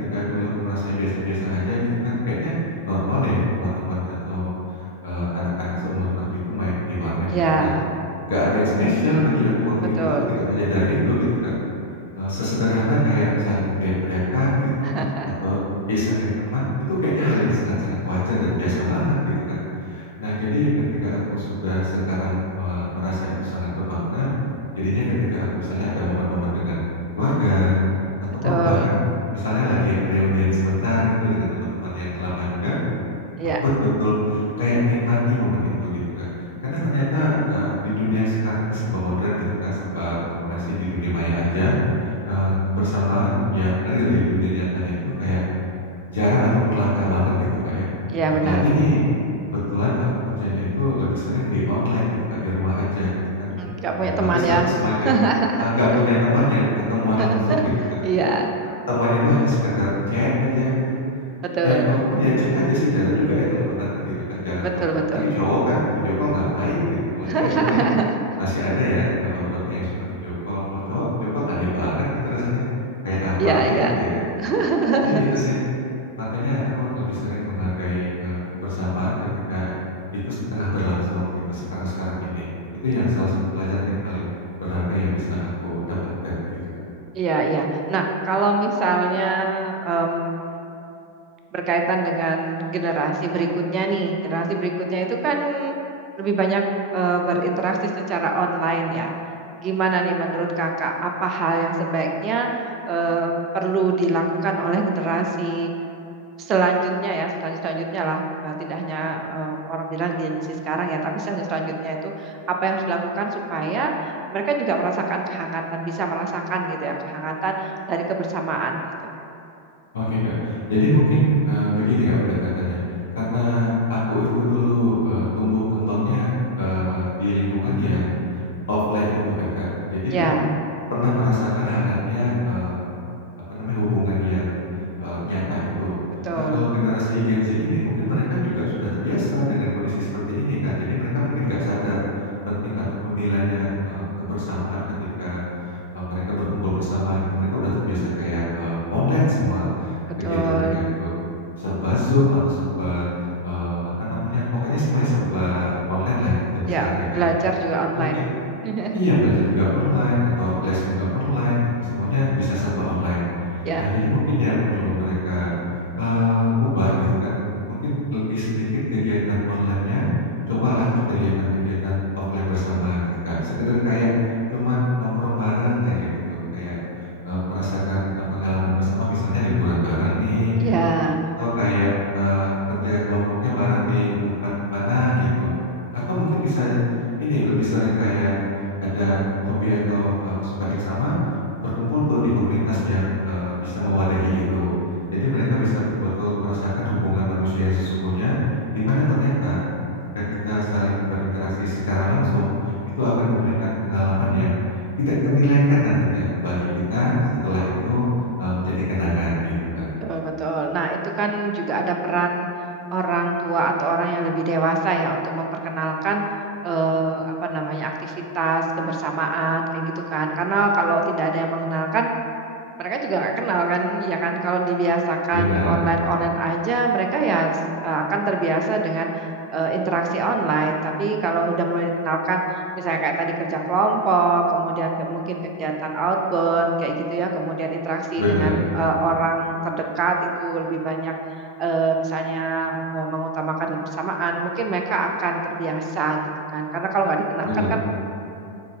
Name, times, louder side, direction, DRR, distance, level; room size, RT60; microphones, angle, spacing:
voice 1, 0.1-2.5 2.9-4.5 5.0-7.7 8.3-11.5 12.1-14.9 15.4-15.6 15.9-24.3 24.7-26.8 27.2-27.8 28.4-29.0 29.3-32.8 33.6-41.7 42.0-45.4 46.1-47.9 48.4-49.0 49.5-53.1 53.4-53.5 54.1-55.1 55.6-57.7 58.9-61.0 61.6-64.7 65.1-67.9 68.4-69.9 70.2-72.6 73.0-73.6 73.9-74.3 75.0-75.6 76.2-79.2 79.5-79.7 80.3-82.4 82.8-84.3 84.6-85.9 86.2-86.4 119.9-122.8 123.1-126.3 126.6-128.2 128.7-130.4 130.9-132.8 133.5-134.6 135.0-136.0 136.3-142.0 142.4-144.8 145.2-151.1 151.6-157.3 157.9-158.2 158.9-163.3 163.5-165.6 166.0-167.3 167.7-168.6 168.9-170.1 170.5-174.1 174.5-176.8 177.2-180.7 181.4-181.9 182.1-184.3 184.7-185.5 185.9-186.8 187.2-191.1 191.6-194.7 195.1-198.3 198.7-199.6 200.4-204.5 205.0-207.2 207.4-208.0 208.4-209.9 225.3-225.8 238.2-238.6 247.4-247.8, left 1 dB, 75° left, -7 dB, 1.0 m, -22 dB
voice 2, 7.3-7.9 10.0-10.4 14.8-15.3 28.4-29.0 33.4-33.6 48.1-48.6 53.5-54.7 55.1-55.6 57.2-57.6 58.0-58.5 61.4-61.9 64.6-65.4 67.2-68.2 73.4-75.2 87.2-90.6 91.5-95.8 96.2-96.7 96.9-99.1 99.6-105.7 106.4-110.4 110.7-119.2 130.1-130.5 136.2-136.6 150.2-150.8 156.7-158.2 158.6-159.0 163.6-163.9 180.6-181.2 210.0-212.5 212.9-216.2 216.6-222.1 222.8-227.6 227.8-232.4 232.8-241.2 241.6-246.2 246.5-247.8, right 3 dB, 35° right, 2 dB, 0.3 m, -23 dB
3.7 x 2.5 x 2.6 m, 2.7 s
hypercardioid pair, 95°, 0 cm